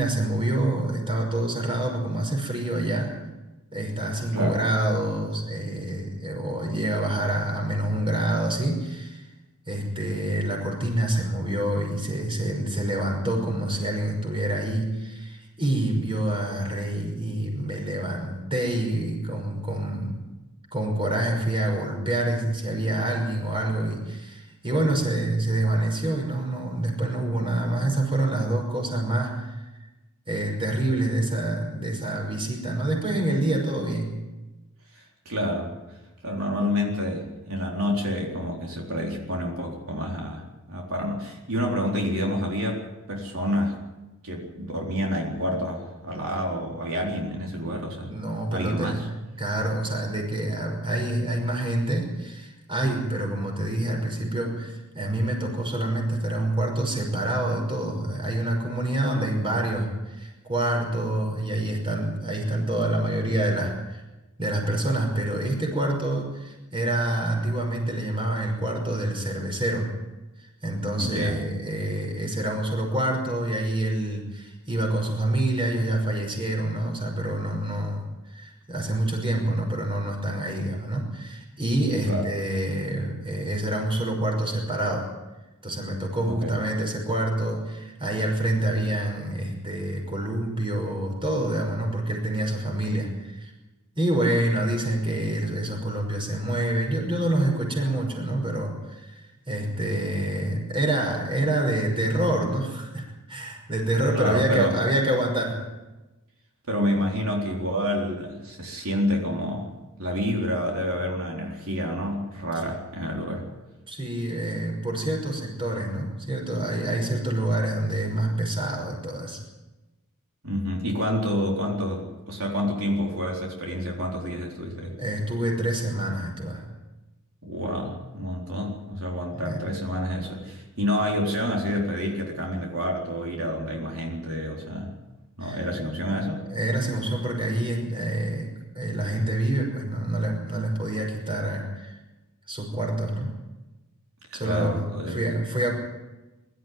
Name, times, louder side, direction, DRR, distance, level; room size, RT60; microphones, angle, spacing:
voice 1, 0.0-3.1 3.7-9.2 9.7-20.2 20.7-29.6 30.3-34.1 48.1-49.1 49.4-64.0 64.4-69.9 70.6-78.0 78.3-85.1 85.6-93.5 94.0-99.2 99.5-105.6 113.9-119.4 125.0-126.6 129.3-129.6 135.4-135.6 136.5-142.0 142.5-143.3 144.3-145.7, right 1 dB, 25° right, 2 dB, 5.7 m, -27 dB
voice 2, 34.9-35.7 36.2-42.8 43.1-43.8 44.2-48.1 48.5-49.1 71.0-71.4 82.1-82.3 86.3-86.6 104.1-104.8 106.7-109.7 110.0-113.5 120.4-125.0 127.4-134.9 135.4-136.5 144.3-145.2, equal, 65° right, 0 dB, 4.2 m, -28 dB
23.0 x 13.5 x 9.6 m, 1.1 s
head